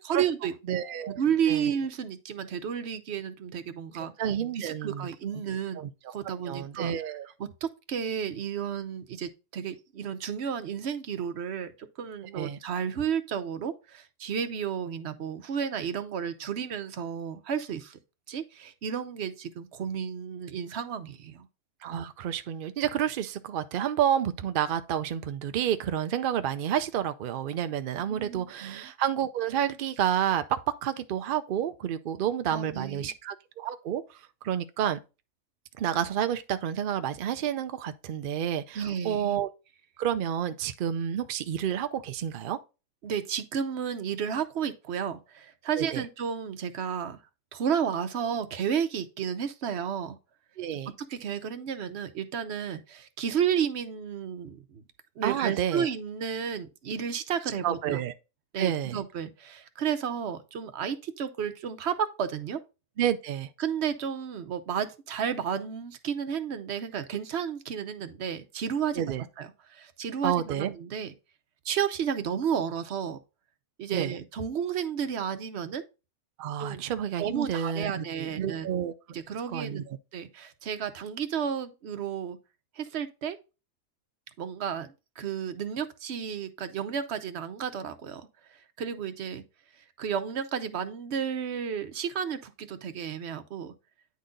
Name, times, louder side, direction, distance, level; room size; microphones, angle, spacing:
voice 1, 0.0-4.1 4.5-5.9 6.1-18.0 18.3-21.5 27.9-28.9 32.5-33.1 38.7-39.3 43.0-47.2 47.5-50.2 51.0-54.8 55.2-58.0 58.5-62.6 63.6-71.1 71.6-73.2 73.8-75.8 76.6-76.8 77.2-78.7 79.1-79.8 80.1-82.4 82.7-83.4 84.4-89.4 90.0-93.7, right 8 dB, 55° right, 0.9 m, -32 dB
voice 2, 0.7-1.2 1.5-1.7 4.2-5.1 5.8-5.9 6.5-7.3 12.3-12.6 21.8-34.0 34.4-35.0 35.8-39.5 40.0-42.6 45.8-46.0 50.6-50.9 55.2-55.9 57.6-58.1 58.6-59.0 63.0-63.5 69.0-69.2 70.2-70.7 73.9-74.1 76.4-78.9 79.5-79.8, right 10 dB, 85° right, 0.4 m, -29 dB
9.3 x 4.1 x 3.8 m
omnidirectional pair, 1.6 m